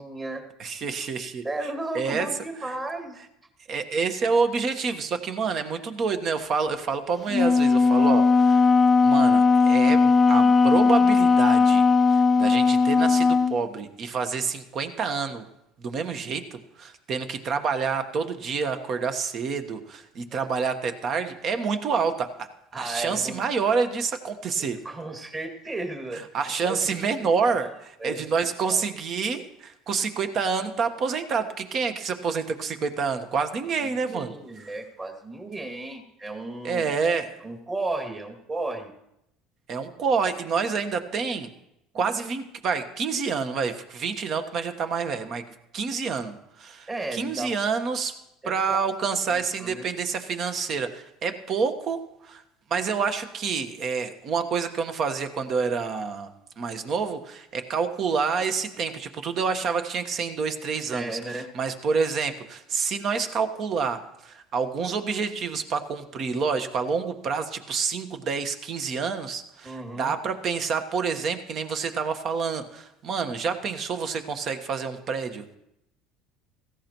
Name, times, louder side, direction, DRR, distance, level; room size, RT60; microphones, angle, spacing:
voice 1, 0.0-0.4 1.4-3.2 20.3-20.4 22.7-23.4 24.6-27.1 27.5-27.7 28.0-28.8 33.8-36.9 37.4-38.9 41.9-42.0 43.3-43.4 46.9-47.5 48.4-48.8 49.3-49.8 60.9-61.5 69.6-70.2, right 2 dB, 25° right, 4 dB, 2.2 m, -34 dB
voice 2, 0.6-1.4 1.9-2.3 3.7-8.7 9.0-15.5 15.8-22.5 22.7-24.8 26.1-34.3 36.6-37.3 39.7-41.5 41.9-45.4 45.7-48.2 48.4-52.4 52.7-56.3 56.6-75.6, right 5 dB, 50° right, 8 dB, 1.2 m, -28 dB
Wind instrument woodwind instrument, 7.3-13.6, left 4 dB, 20° left, 0.4 m, -18 dB
16.5 x 15.0 x 3.0 m, 0.82 s
supercardioid pair, 90°, 0 cm